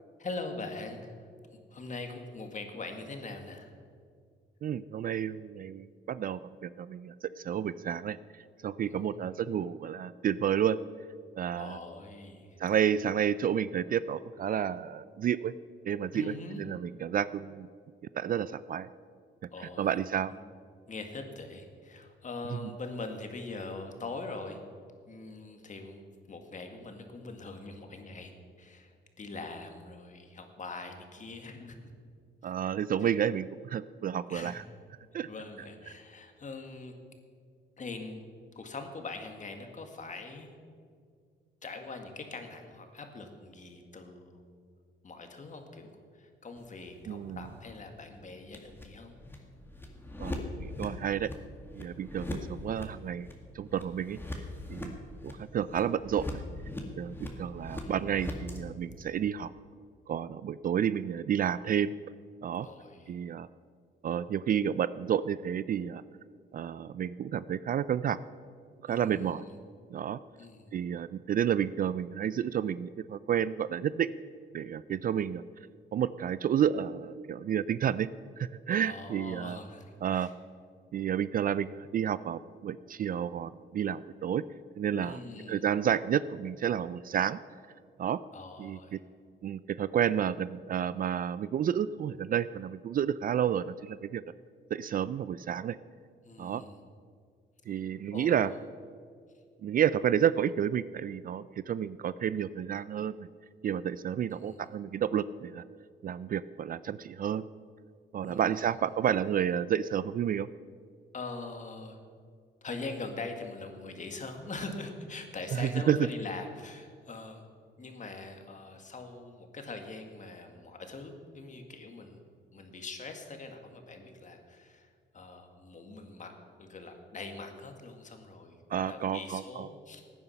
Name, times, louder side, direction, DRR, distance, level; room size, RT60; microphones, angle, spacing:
voice 1, 0.2-1.2 1.7-3.7 8.9-9.3 11.6-12.6 16.1-16.6 19.5-20.0 20.3-20.4 20.9-24.6 25.1-26.0 26.3-28.3 28.6-31.8 33.0-33.2 34.3-34.6 35.3-37.0 37.8-38.2 38.5-40.5 41.6-44.4 45.0-49.2 57.8-58.3 62.6-63.2 68.9-69.6 70.4-70.7 78.8-80.3 85.0-85.7 88.3-89.0 96.2-96.8 98.1-98.6 104.3-104.7 108.2-108.7 111.1-112.0 112.6-117.4 117.8-122.2 122.5-126.3 126.6-128.6 128.9-130.0, left 3 dB, 40° left, 5 dB, 1.9 m, -43 dB
voice 2, 4.6-8.2 8.6-10.8 11.4-11.8 12.6-15.5 15.8-17.7 18.1-18.9 19.8-20.3 32.4-34.6 35.1-35.3 47.1-47.5 50.2-51.3 51.7-53.3 53.5-54.2 54.7-55.0 55.2-56.4 57.0-59.5 60.1-61.9 62.4-62.7 63.1-63.5 64.0-66.0 66.5-68.2 68.8-69.4 69.9-70.2 70.7-74.1 74.5-75.4 75.9-78.1 78.4-79.6 80.0-80.3 80.9-84.4 84.8-85.2 85.5-87.4 88.0-88.2 88.6-89.0 89.4-94.2 94.7-95.8 96.4-96.6 97.7-98.5 99.6-103.3 103.6-105.6 106.0-107.5 108.1-110.5 115.5-116.0 128.7-129.7, right 9 dB, 45° right, 16 dB, 0.4 m, -30 dB
sound 1, 46.5-58.6, left 1 dB, 10° left, 2.0 m, -42 dB
15.5 x 9.5 x 5.7 m, 2.1 s
cardioid pair, 90°, 20 cm